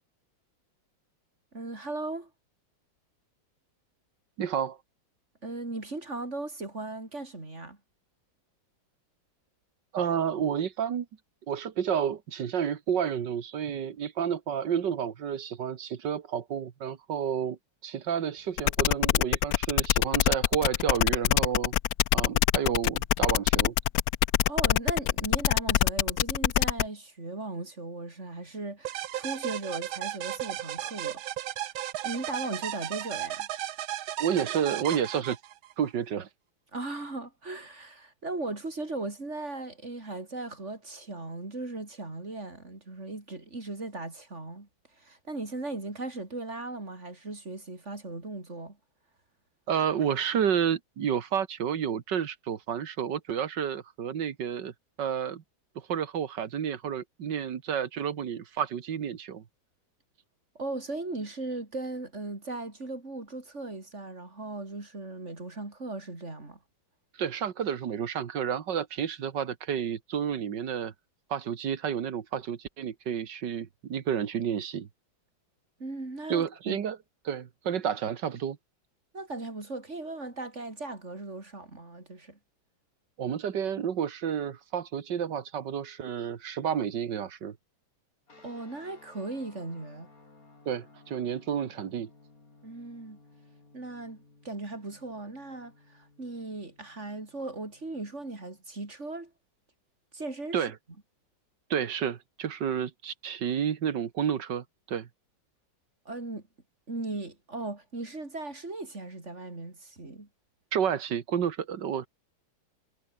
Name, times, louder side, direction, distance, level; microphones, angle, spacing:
voice 1, 1.5-2.3 5.4-7.8 24.5-31.2 32.0-33.5 36.7-48.8 60.5-66.6 75.8-76.8 79.1-82.4 88.4-90.1 92.6-93.2 93.7-94.2 94.4-99.3 100.1-100.7 106.1-106.4 106.9-110.3, right 2 dB, 35° right, 4.4 m, -38 dB
voice 2, 4.4-4.8 9.9-11.1 11.5-17.6 17.8-21.7 22.1-23.8 34.2-35.4 35.8-36.3 49.7-54.7 55.0-55.4 55.9-59.4 67.2-70.9 71.3-74.9 76.3-77.0 77.2-78.6 83.2-87.6 90.7-92.1 100.5-100.7 101.7-105.1 110.7-112.1, right 8 dB, 60° right, 2.0 m, -30 dB
sound 1, 18.6-26.8, left 12 dB, 65° left, 1.0 m, -24 dB
sound 2, 28.8-35.7, right 13 dB, 90° right, 1.7 m, -35 dB
sound 3, 88.3-98.6, left 3 dB, 45° left, 4.5 m, -58 dB
omnidirectional pair, 2.2 m